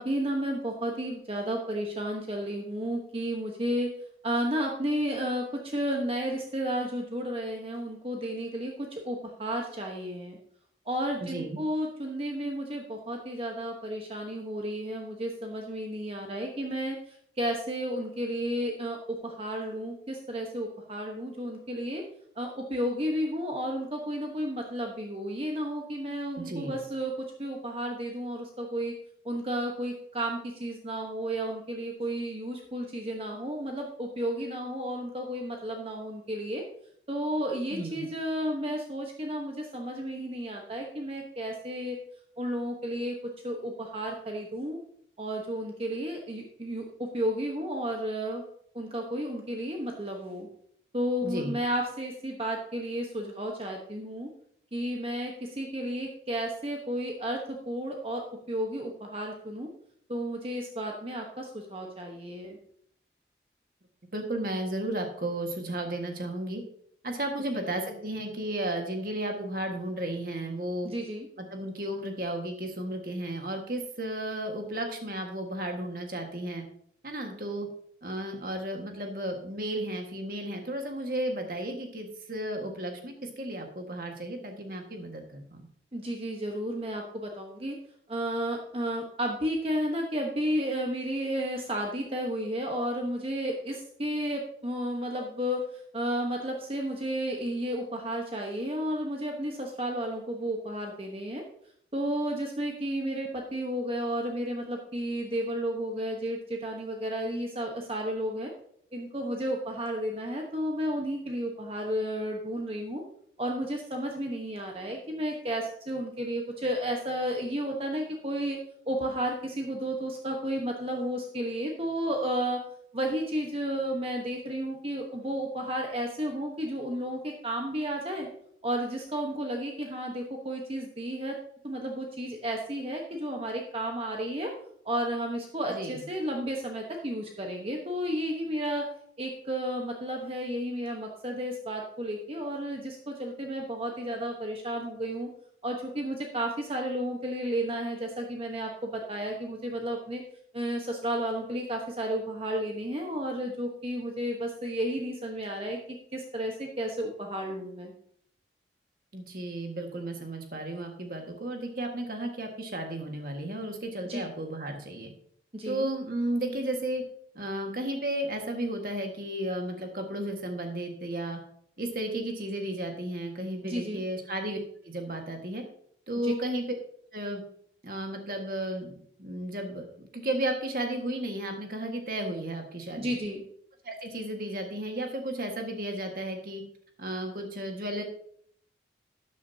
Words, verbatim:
अभी ना मैं बहुत ही ज़्यादा परेशान चल रही हूँ कि मुझे अ, ना अपने अ, कुछ नए रिश्तेदार जो जुड़ रहे हैं उनको देने के लिए कुछ उपहार चाहिए हैं और जी। जिनको चुनने में मुझे बहुत ही ज़्यादा परेशानी हो रही है। मुझे समझ में ही नहीं आ रहा है कि मैं कैसे उनके लिए अ, उपहार लूँ, किस तरह से उपहार लूँ जो उनके लिए अ, उपयोगी भी हो और उनका कोई ना कोई मतलब भी हो। ये ना हो कि मैं उनको जी। बस कुछ भी उपहार दे दूँ और उसका कोई उनका कोई काम की चीज़ ना हो या उनके लिए कोई यूज़फुल चीज़ें ना हो, मतलब उपयोगी ना हो और उनका कोई मतलब ना हो उनके लिए। तो ये हुँ। चीज़ मैं सोच के ना मुझे समझ में ही नहीं आता है कि मैं कैसे उन लोगों के लिए कुछ उपहार खरीदूँ और जो उनके लिए यू यू उपयोगी हो और उनका कोई उनके लिए मतलब हो। तो जी। मैं आपसे इसी बात के लिए सुझाव चाहती हूँ कि मैं किसी के लिए कैसे कोई अर्थपूर्ण और उपयोगी उपहार चुनूँ? तो मुझे इस बात में आपका सुझाव चाहिए है। बिल्कुल, मैं ज़रूर आपको सुझाव देना चाहूँगी। अच्छा, आप मुझे बता सकती हैं कि अ, जिनके लिए आप उपहार ढूँढ रही हैं, वो जी, जी। मतलब उनकी उम्र क्या होगी, किस उम्र के हैं और किस अ, उपलक्ष्य में आप वो उपहार ढूँढना चाहती हैं, है ना? तो अ, और मतलब मेल हैं, फीमेल हैं, थोड़ा-सा मुझे बताइए कि किस उपलक्ष्य में, किसके लिए आपको उपहार चाहिए ताकि मैं आपकी मदद कर पाऊँ? जी, जी, ज़रूर मैं आपको बताऊँगी। अ अ, अभी क्या है ना कि अभी अ, मेरी अ, शादी तय हुई है और मुझे इसके अ, मतलब अ, मतलब से मुझे ये उपहार चाहिए और मुझे अपने ससुराल वालों को वो उपहार देने हैं। तो जिसमें कि मेरे पति हो गए और मेरे मतलब कि देवर लोग हो गए, जेठ-जेठानी वग़ैरह ये स सारे लोग हैं, इनको मुझे उपहार देना है, तो मैं उन्हीं के लिए उपहार ढूँढ रही हूँ। और मुझे समझ में नहीं आ रहा है कि मैं कैसे उनके लिए कुछ ऐसा ये होता है ना कि कोई उपहार किसी को दो तो उसका कोई मतलब हो उसके लिए तो अ, वही चीज़ मैं देख रही हूँ कि वो उपहार ऐसे हों कि जो उन लोगों के काम भी आ जाए और जिसका उनको लगे कि हाँ देखो कोई चीज़ दी है तो मतलब वो चीज़ ऐसी है कि जो हमारे काम आ रही है और हम इसको अच्छे जी। से लंबे समय तक यूज़ करेंगे। तो यही मेरा एक अ, मतलब है, यही मेरा मकसद है इस बात को लेके और जिसको चलते मैं बहुत ही ज़्यादा परेशान हो गई हूँ। और चूँकि मुझे काफ़ी सारे लोगों के लिए लेना है, जैसा कि मैंने आपको बताया कि मुझे मतलब अपने अ, ससुराल वालों के लिए काफ़ी सारे उपहार लेने हैं और जो कि मुझे बस यही नहीं समझ में आ रहा है कि किस तरह से कैसे उपहार लूँ मैं? जी, बिल्कुल मैं समझ पा रही हूँ आपकी बातों को और देखिए आपने कहा कि आपकी शादी होने वाली है और उसके चलते जी, आपको उपहार चाहिए। तो जी। उम, देखिए जैसे अ, कहीं पे ऐसा भी होता है कि अ, मतलब कपड़ों से संबंधित या इस तरीके की चीज़ें दी जाती हैं, कहीं पे जी, जी। देखिए शादी-ब्याह की जब बात आती है, तो जी। कहीं पे अ अ, मतलब उम, जब क्योंकि अभी आपकी शादी हुई नहीं है, आपने कहा कि तय हुई है आपकी जी, शादी। जी। कुछ ऐसी चीज़ें दी जाती हैं या फिर कुछ ऐसा भी दिया जाता है कि अ, कुछ ज्वेलरी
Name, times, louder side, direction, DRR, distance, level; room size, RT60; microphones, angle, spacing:
voice 1, 0.0-3.9 4.2-10.4 10.9-22.0 22.4-27.1 27.4-28.9 29.2-36.6 37.1-42.0 42.4-43.2 43.4-44.8 45.2-48.4 48.7-50.5 50.9-54.3 54.7-59.7 60.1-62.6 67.5-67.6 70.8-71.3 85.9-87.7 88.1-95.6 95.9-101.4 101.9-108.5 108.9-113.0 113.4-118.6 118.9-122.6 122.9-128.3 128.6-131.3 131.6-134.5 134.8-138.8 139.2-145.3 145.6-150.2 150.5-155.8 156.1-157.9 164.0-164.2 165.5-165.9 173.6-174.0 176.2-176.3 183.0-183.4, equal, 30° right, 2 dB, 1.1 m, -32 dB
voice 2, 11.2-11.6 26.4-26.8 37.7-38.1 51.2-51.5 64.1-66.6 67.0-70.9 71.4-76.6 77.0-77.7 78.0-85.6 135.7-136.0 159.1-165.1 165.6-167.0 167.3-171.4 171.8-174.6 174.8-175.6 176.1-176.6 177.1-177.4 177.8-179.9 180.1-183.1 183.8-186.6 187.0-188.0, right 1 dB, 50° right, 3 dB, 1.7 m, -33 dB
12.5 x 9.2 x 2.8 m, 0.65 s
head